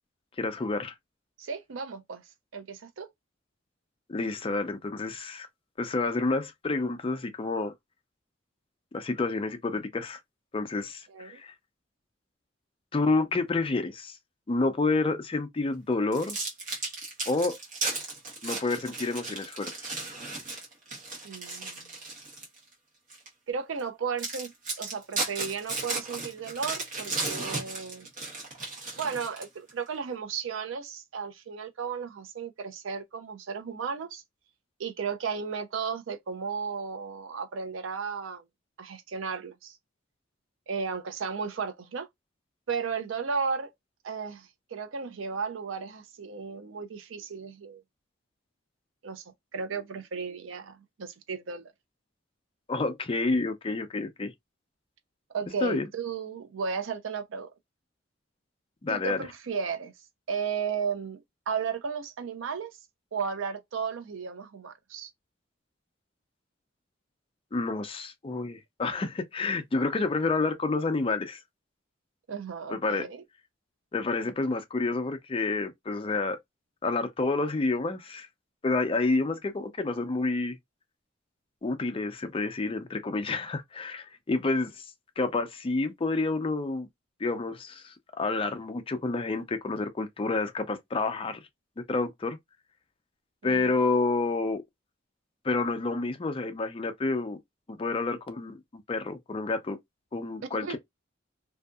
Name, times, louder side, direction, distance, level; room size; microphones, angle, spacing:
voice 1, 0.4-0.9 4.1-5.5 5.8-7.7 8.9-10.2 10.5-11.5 12.9-14.2 14.5-16.4 17.3-17.6 18.4-19.7 52.7-54.3 55.6-55.8 58.8-59.2 67.5-71.4 72.7-73.0 73.9-76.4 76.8-78.3 78.6-80.6 81.6-84.8 85.2-86.9 87.2-91.4 91.9-92.4 93.4-94.6 95.4-97.4 97.7-99.8 100.1-100.8, left 3 dB, 30° left, 0.4 m, -29 dB
voice 2, 1.4-2.2 2.5-3.1 11.1-11.4 21.2-21.9 23.5-28.1 29.0-34.2 34.8-38.4 38.8-39.8 40.7-42.1 42.7-43.7 44.0-47.8 49.0-49.2 49.5-51.7 55.3-57.5 58.9-59.9 60.3-62.8 63.1-65.1 72.3-73.2 93.4-93.8 100.4-100.8, right 5 dB, 85° right, 0.5 m, -34 dB
sound 1, 16.1-22.6 23.1-23.3 23.8-23.9 24.2-29.7, right 3 dB, 45° right, 1.1 m, -35 dB
2.6 x 2.5 x 2.3 m
head